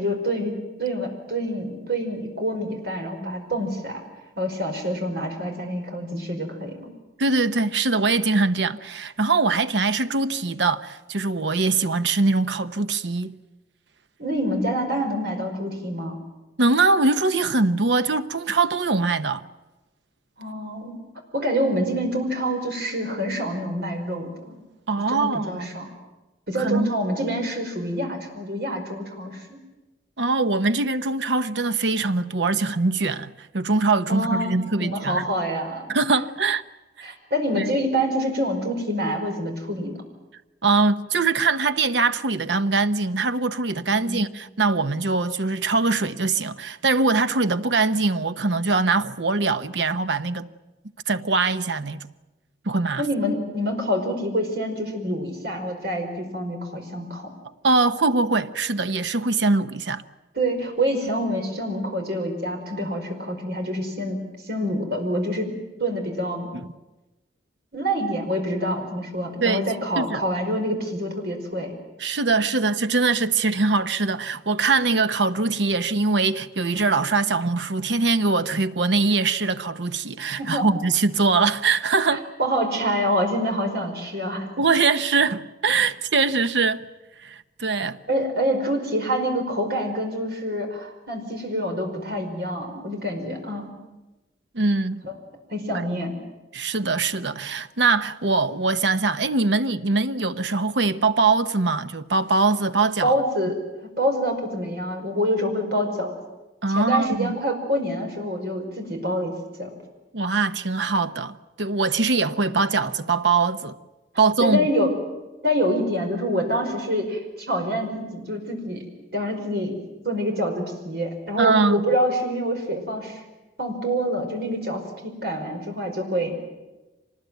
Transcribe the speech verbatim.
就炖炖碗炖炖一锅米饭，然后把它冻起来，然后想吃的时候拿出来加进烤鸡翅就可以了。对对对，是的，我也经常这样。然后我还挺爱吃猪蹄的，就是我也喜欢吃那种烤猪蹄。那你们加拿大能买到猪蹄吗？能啊，我觉得猪蹄很多，就是中超都有卖的。哦，我感觉我们这边中超就是很少那种卖肉的，真的比较哦，少。不叫可能中超，我们这边是属于亚超，就亚洲超市。哦，我们这边中超是真的非常的多，而且很卷，有中超与中超之间特哦，你别卷。们好好呀。那你们就对，一般就是这种猪蹄买来会怎么处理呢？嗯，就是看他店家处理的干不干净。他如果处理的干净，嗯，那我们就就是焯个水就行。但如果他处理的不干净，我可能就要拿火燎一遍，然后把那个再刮一下那种，就会麻那你烦。们你们烤猪蹄会先就是卤一下，然后再就放进烤箱烤吗？呃，会会会，是的，也是会先卤一下。对，我以前我们学校门口就有一家特别好吃烤猪蹄，它就是先先卤的，卤就是炖的比较嫩一点，我也不知道怎么说，然后对，再烤，烤就是完之后那个皮就特别脆。是的，是的，就真的是其实挺好吃的。我看那个烤猪蹄也是因为有一阵儿老刷小红书，天天给我推国内夜市的烤猪蹄，然后我就去做了。我好馋呀，我现在好想吃啊！我也是，确实是，对，而且而且猪蹄它那个口感跟就是像鸡翅这种都不太一样，我就感觉啊嗯，很想念。是的，是的。那我我想想，哎，你们你你们有的时候会包包子吗？就包包子、包饺子。包子包子倒不怎么样，我我有时候会包饺子。前段时间哦，快过年的时候，我就自己包了一次饺子。哇，挺好的。对，我其实也会包饺子、包包子、包对，但是粽子。有但有一点就是我当时是挑战自己，就是自己当时自己做那个饺子皮，然后我不知嗯，道是因为我水放少放多了，就那个饺子皮擀完之后啊就会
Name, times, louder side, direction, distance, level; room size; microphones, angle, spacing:
voice 1, 0.0-4.0 4.4-6.9 14.2-16.2 20.4-21.0 21.3-24.6 25.1-25.9 26.5-29.6 34.1-35.9 37.0-40.0 43.9-44.2 53.0-57.3 60.4-66.5 67.7-71.7 80.4-80.7 82.1-84.5 88.1-93.7 95.0-95.1 95.5-96.1 103.0-103.6 104.0-106.2 106.7-109.7 114.4-114.9 115.4-118.8 119.1-123.2 123.6-126.3, equal, 60° right, 5.2 m, -26 dB
voice 2, 7.2-13.4 16.6-19.4 24.9-25.7 26.6-26.9 30.2-35.2 35.9-36.6 37.6-37.7 40.6-50.5 51.1-52.1 52.7-53.0 57.6-60.0 66.5-66.6 69.4-69.6 70.0-70.2 72.0-82.2 84.6-86.8 87.2-88.0 94.5-95.0 95.7-95.9 96.5-103.1 106.6-107.4 110.1-113.8 114.2-114.7 121.4-121.9, right 3 dB, 85° right, 0.9 m, -22 dB
25.0 x 20.0 x 9.3 m
head